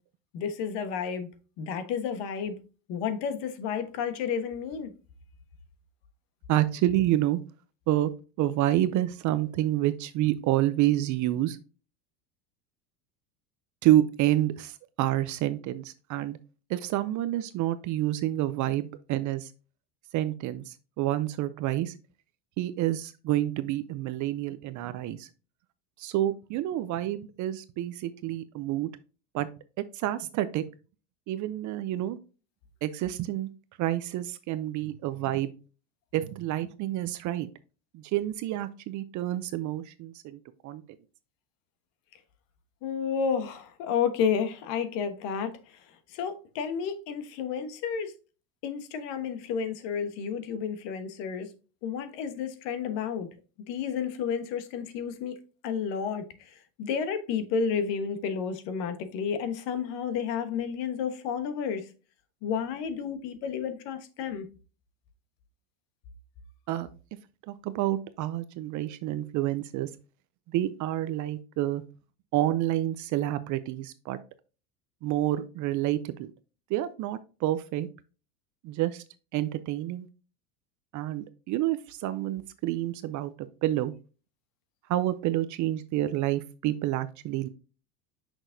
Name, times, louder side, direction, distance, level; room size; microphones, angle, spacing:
voice 1, 0.3-1.3 1.6-2.6 2.9-4.9 42.8-48.1 48.6-51.5 51.8-53.3 53.7-55.3 55.6-61.9 62.4-64.5, left 7 dB, 55° left, 1.3 m, -31 dB
voice 2, 6.5-7.4 7.9-8.1 8.4-11.6 13.8-16.4 16.7-19.5 20.1-21.9 22.6-25.3 26.0-28.9 29.3-29.5 29.9-30.6 31.3-32.2 32.8-33.5 33.8-35.5 36.1-37.5 37.9-40.8 66.7-66.9 67.5-69.9 70.5-71.8 72.3-74.2 75.0-76.3 76.7-77.9 78.6-79.0 79.3-80.1 80.9-83.9 84.9-87.5, right 14 dB, 40° right, 0.4 m, -28 dB
6.2 x 6.0 x 2.6 m
supercardioid pair, 120°, 49 cm